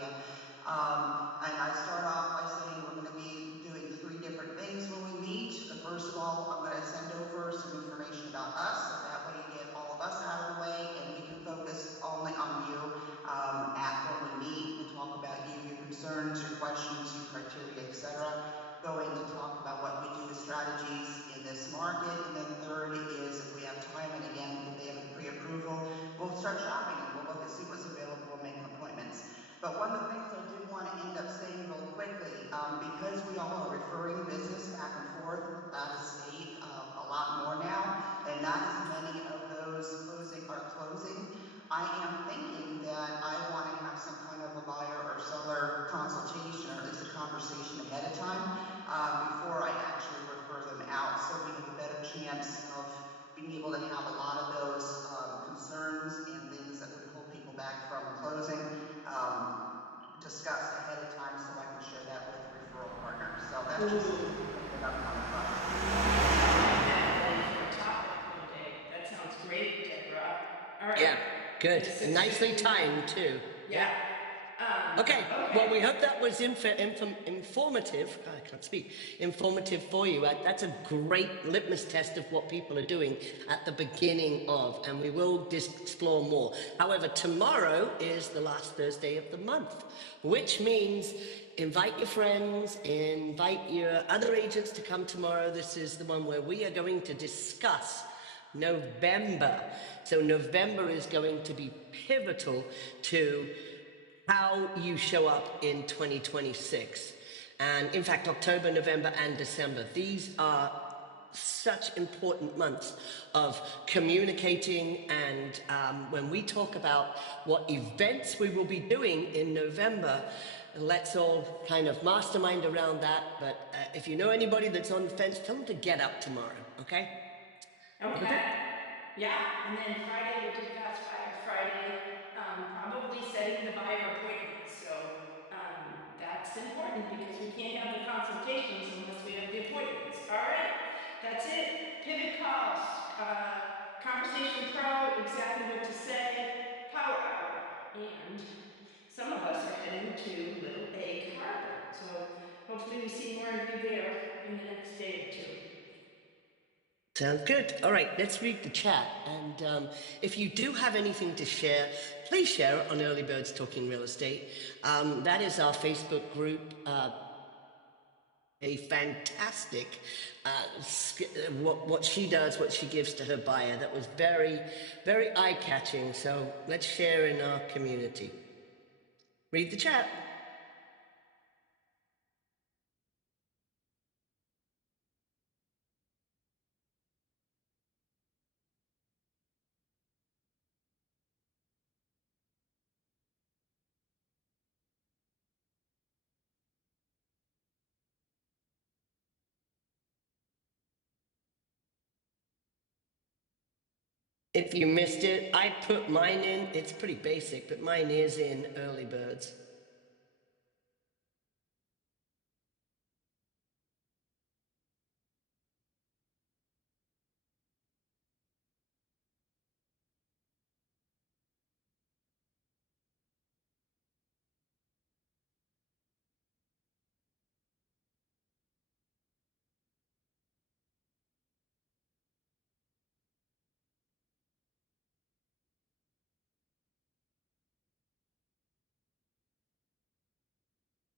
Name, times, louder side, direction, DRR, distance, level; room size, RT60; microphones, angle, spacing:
voice 1, 0.0-35.4 35.7-59.4 60.2-65.9, equal, 5° right, -7 dB, 3.7 m, -39 dB
Engine, 62.7-68.3, right 2 dB, 35° right, 1.5 m, -32 dB
voice 2, 63.8-64.3 66.3-70.3 70.8-71.1 71.7-73.0 73.7-73.9 74.6-75.0 75.3-75.6 128.0-128.5 129.2-131.9 132.3-135.1 135.5-141.6 142.0-143.6 144.0-146.5 146.9-148.5 148.8-155.5, left 1 dB, 55° left, -7 dB, 2.8 m, -36 dB
voice 3, 71.6-73.4 73.7-73.9 75.0-75.3 75.5-103.8 104.3-110.7 111.3-126.6 126.9-127.1 128.1-128.4 157.2-166.6 166.9-167.1 168.6-178.3 179.5-180.1 204.5-209.5, right 5 dB, 60° right, 11 dB, 0.5 m, -31 dB
15.5 x 15.0 x 5.3 m, 2.5 s
head